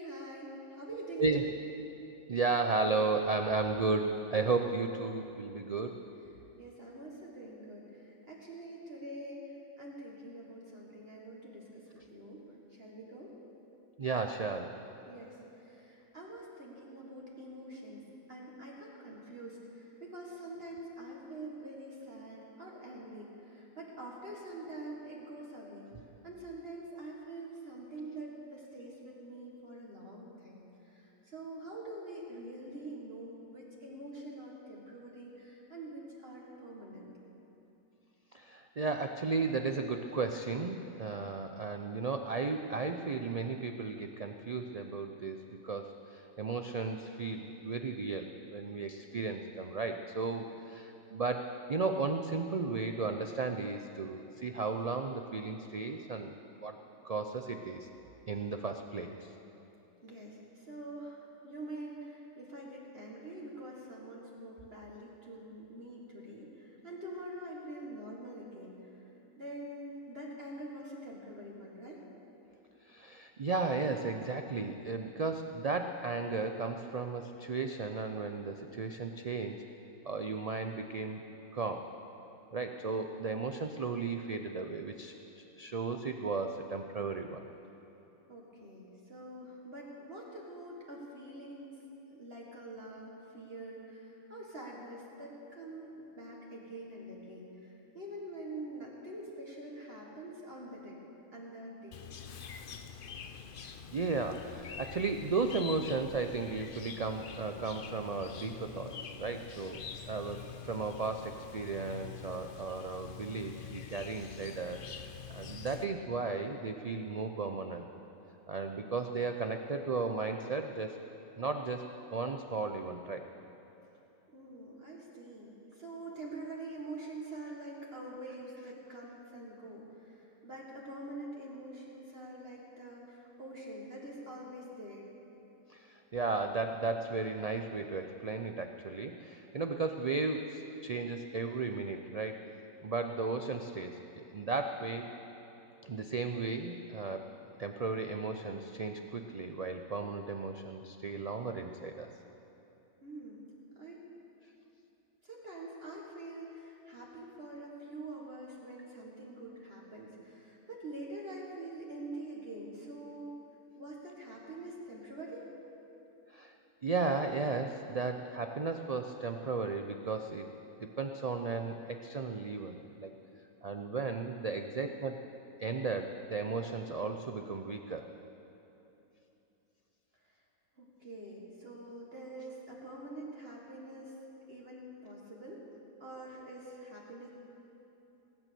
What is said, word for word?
Hey, yeah, hello. I'm I'm good. I hope you too will be good. Yes, I'm also doing good. Actually, today I'm thinking about something I want to discuss with you. Shall we go? Yeah, sure. Yes. I was thinking about emotions and I got confused because sometimes I feel very sad or angry, but after some time it goes away. And sometimes I feel something that stays with me for a long time. So, how do we really know which emotion are temporary and which are permanent? Yeah, actually, that is a good question. Uh, and you know, I I feel many people get confused about this because emotions feel very real when we experience them, right? So, but you know, one simple way to understand is to see how long the feeling stays and what causes it is in the first place. Yes, so you mean if I get angry because someone spoke badly to me today and tomorrow I feel normal again, then that anger was a temporary one, right? Yeah, yes, exactly. Uh, because that anger comes from a situation, and when the situation changed, uh, your mind became calm, right? So the emotion slowly faded away, which sh- shows it was a temporary one. Okay, so but what about a feelings like alarm, fear, or sadness that come back again and again, even when nothing special happens on the day and that day? Yeah, actually, those emotions I think usually come uh, come from our deeper thoughts, right? So our, from our past experience or, or our beliefs we carry inside us, and that is why they feel more permanent and because they are connected to our mindset just not just one small event, right? Oh, I see. So temporary emotions are like uh, waves that comes and go, but a permanent emotions are like the ocean that is always there. Yeah, that that's very nice way to explain it actually. You know, because waves changes every minute, right? But the ocean stays in that way. In the same way, uh, temporary emotions change quickly while permanent emotions stay longer inside us. Hmm. I sometimes I feel happy for a few hours when something good happens, but later I feel empty again. So was that happiness temporary? Yeah, yes, that happiness was temporary because it depends on an external event. Like, and when the excitement ended, the emotions also become weaker. Okay, so there is a permanent happiness even possible, or is happiness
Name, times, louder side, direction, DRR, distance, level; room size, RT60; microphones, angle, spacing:
voice 1, 0.0-1.3 6.6-12.4 12.7-13.3 15.1-18.0 18.3-25.9 26.2-37.1 60.0-69.1 69.4-72.0 88.3-91.8 92.1-101.0 101.3-102.0 102.9-103.1 124.3-135.1 153.0-153.5 153.8-154.0 155.2-163.4 163.8-165.5 180.2-180.4 180.8-184.1 184.5-185.6 186.0-187.3, right 1 dB, 45° right, -3 dB, 1.8 m, -45 dB
voice 2, 2.3-6.0 14.0-14.8 38.3-56.8 57.0-57.9 58.3-59.3 72.8-79.6 80.0-81.2 81.5-81.9 82.5-87.4 103.6-114.8 115.3-117.9 118.5-121.0 121.4-123.2 135.7-142.4 142.8-145.1 145.8-147.3 147.6-152.1 166.3-166.5 166.8-170.5 170.8-173.1 173.6-175.2 175.6-178.1, right 4 dB, 80° right, 6 dB, 0.3 m, -35 dB
Chirp tweet, 101.9-115.8, left 7 dB, 50° left, 0.7 m, -46 dB
18.5 x 9.1 x 6.8 m, 3.0 s
omnidirectional pair, 1.5 m